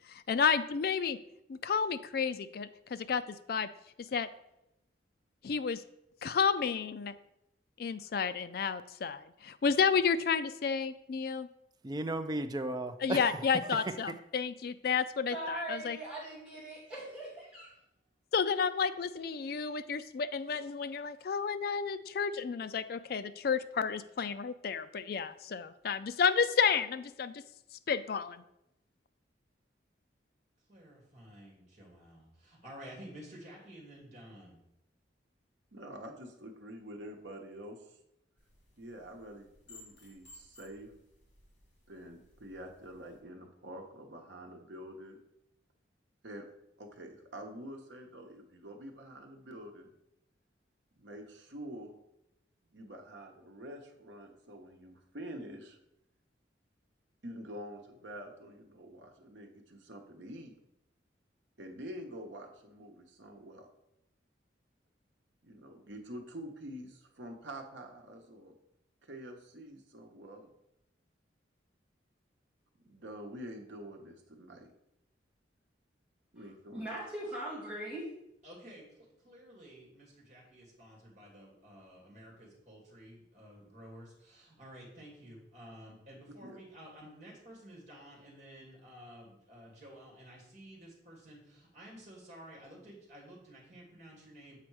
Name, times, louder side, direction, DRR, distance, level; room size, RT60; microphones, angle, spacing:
voice 1, 0.1-1.2 1.5-3.7 4.1-4.3 5.4-5.8 6.2-7.1 7.8-11.5 13.0-16.0 18.3-27.3 27.9-28.4, left 6 dB, 55° left, 12 dB, 0.3 m, -31 dB
voice 2, 11.8-13.9, right 2 dB, 20° right, 8 dB, 0.4 m, -35 dB
voice 3, 15.3-17.7 76.4-78.1, right 1 dB, 5° right, -8 dB, 2.7 m, -41 dB
voice 4, 30.7-34.6 78.4-78.9 79.2-94.6, equal, 40° right, -3 dB, 2.5 m, -52 dB
voice 5, 35.7-38.0 38.8-40.9 41.9-45.2 46.2-46.4 46.8-49.9 51.0-51.9 52.7-55.8 57.2-60.5 61.6-63.7 65.4-68.5 69.0-70.5 72.8-74.7 76.3-76.9 86.4-86.6, equal, 75° right, 3 dB, 1.0 m, -47 dB
sound 1, 38.4-43.2, left 2 dB, 70° left, 2.2 m, -59 dB
7.5 x 4.3 x 4.7 m, 0.83 s
head